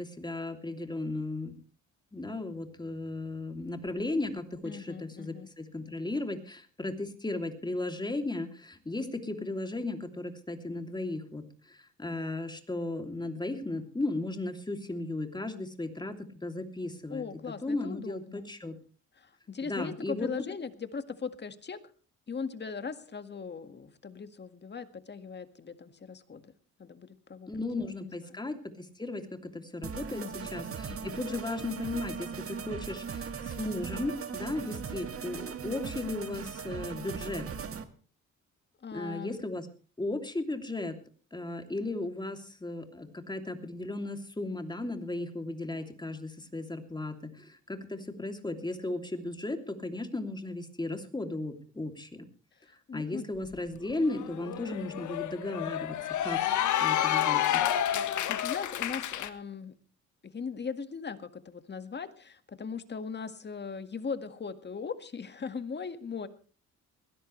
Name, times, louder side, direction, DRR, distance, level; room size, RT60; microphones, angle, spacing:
voice 1, 0.0-1.5 2.1-17.3 17.6-18.7 19.6-20.3 27.5-37.5 38.9-39.7 40.0-41.0 41.3-52.3 52.9-56.4 56.8-57.6, left 2 dB, 15° left, 6 dB, 2.9 m, -35 dB
voice 2, 4.7-5.5 17.1-18.5 19.2-21.8 22.3-26.5 26.8-28.4 30.1-30.6 30.8-31.2 38.8-39.4 52.9-53.2 58.1-59.7 60.2-66.3, left 5 dB, 35° left, 10 dB, 1.9 m, -39 dB
sound 1, 29.8-37.8, right 6 dB, 50° right, 1.9 m, -39 dB
Cheering / Applause, 53.4-53.5 53.9-59.3, left 11 dB, 75° left, 1.5 m, -29 dB
21.0 x 17.0 x 3.3 m, 0.38 s
cardioid pair, 90°, 30 cm